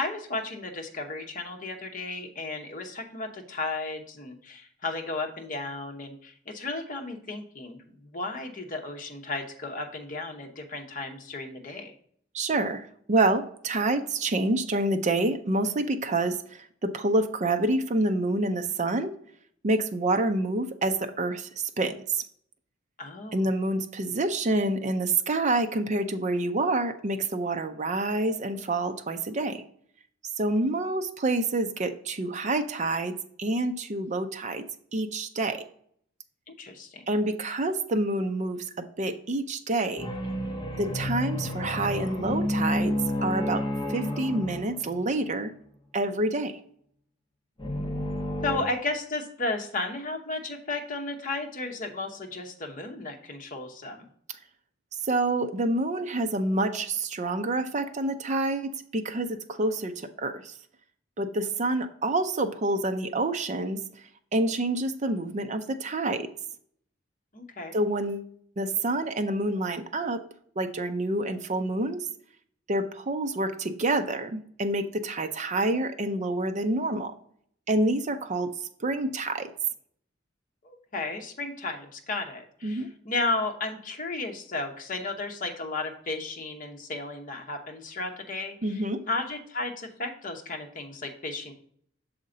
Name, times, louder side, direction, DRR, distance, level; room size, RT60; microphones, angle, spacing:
voice 1, 0.0-11.9 23.0-23.5 36.5-37.0 48.4-54.0 67.3-67.8 80.6-91.5, left 3 dB, 45° left, 3 dB, 1.0 m, -34 dB
voice 2, 12.3-16.4 16.8-19.1 19.6-21.5 21.8-22.2 23.3-29.6 30.4-33.1 33.4-34.7 34.9-35.6 37.1-38.6 39.0-40.1 40.8-43.0 43.2-43.6 43.9-45.5 45.9-46.5 55.1-60.5 61.2-63.8 64.3-66.3 67.7-68.3 68.6-70.2 70.6-72.0 72.7-77.1 77.7-78.5 78.8-79.5 82.6-82.9 88.6-89.0, right 2 dB, 40° right, 7 dB, 0.5 m, -27 dB
Large Creature Vocals, 40.0-45.4 47.6-48.6, left 1 dB, 25° left, 0.9 m, -30 dB
6.4 x 4.3 x 3.8 m, 0.62 s
head